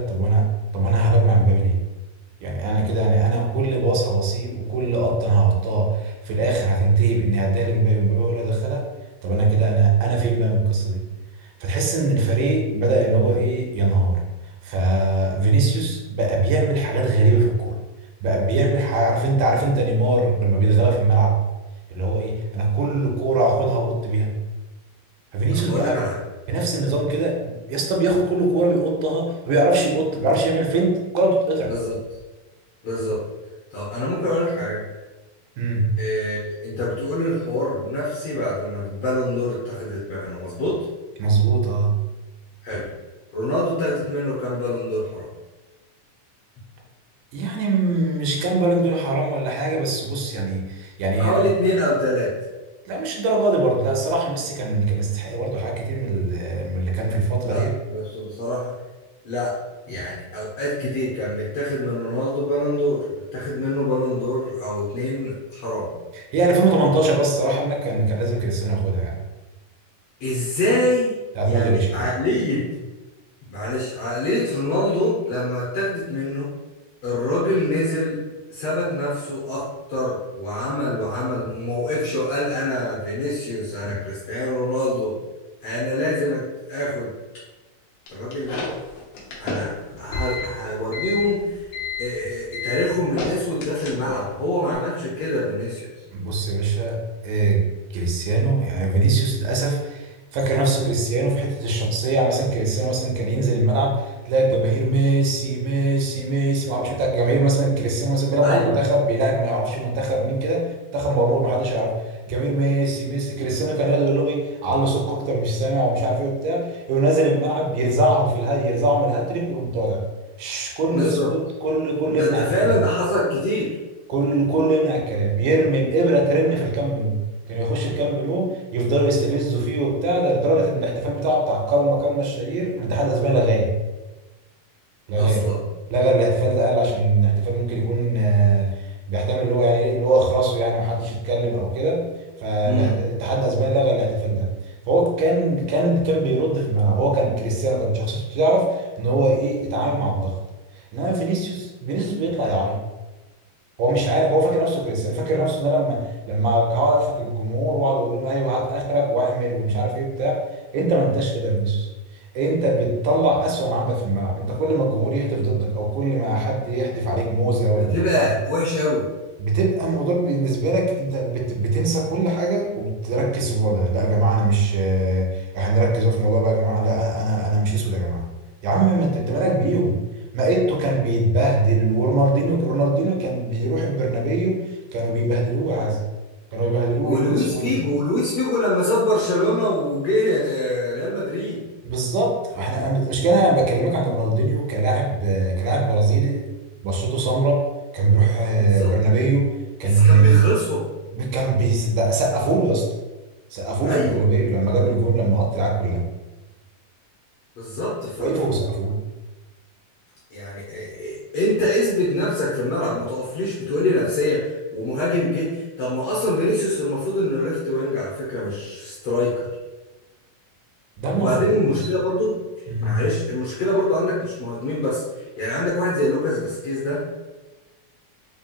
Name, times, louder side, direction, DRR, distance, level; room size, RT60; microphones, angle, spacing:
voice 1, 0.0-1.8 2.4-8.9 9.2-11.1 11.4-17.8 18.2-21.4 21.9-24.3 25.3-26.0 26.5-31.7 35.6-35.9 41.2-42.0 47.3-51.4 52.9-57.7 66.1-69.2 71.4-72.1 96.1-97.6 97.9-120.1 120.4-122.8 124.1-133.7 135.1-135.5 135.9-142.1 142.4-150.4 150.7-152.8 153.8-168.3 169.4-178.3 178.6-180.0 180.3-186.0 186.5-187.8 191.8-196.5 196.8-197.7 197.9-199.5 199.8-200.5 201.1-202.9 203.5-206.1 208.2-209.0 221.0-221.6 222.7-223.0, right 2 dB, 85° right, 1 dB, 2.4 m, -21 dB
voice 2, 25.5-26.1 31.7-31.9 32.8-33.2 33.7-34.8 36.0-40.7 42.6-42.8 43.3-45.3 51.2-52.3 57.4-58.7 59.2-59.5 59.9-63.0 63.3-65.9 70.2-71.1 71.4-72.6 73.5-76.5 77.0-78.2 78.5-79.6 79.9-85.1 85.6-86.4 86.7-87.1 88.1-88.6 89.4-89.7 90.0-91.7 92.0-95.9 108.4-108.8 120.9-121.3 122.1-123.7 135.2-135.7 142.6-143.0 167.9-169.0 187.0-191.6 198.6-198.9 199.9-200.8 203.8-204.2 207.6-208.3 210.3-219.5 221.2-222.3 222.8-225.0 225.4-227.0, left 1 dB, 70° left, -6 dB, 1.6 m, -24 dB
sound 1, 88.1-94.3, left 4 dB, 85° left, 1.4 m, -31 dB
5.2 x 2.5 x 2.7 m, 1.2 s
omnidirectional pair, 3.9 m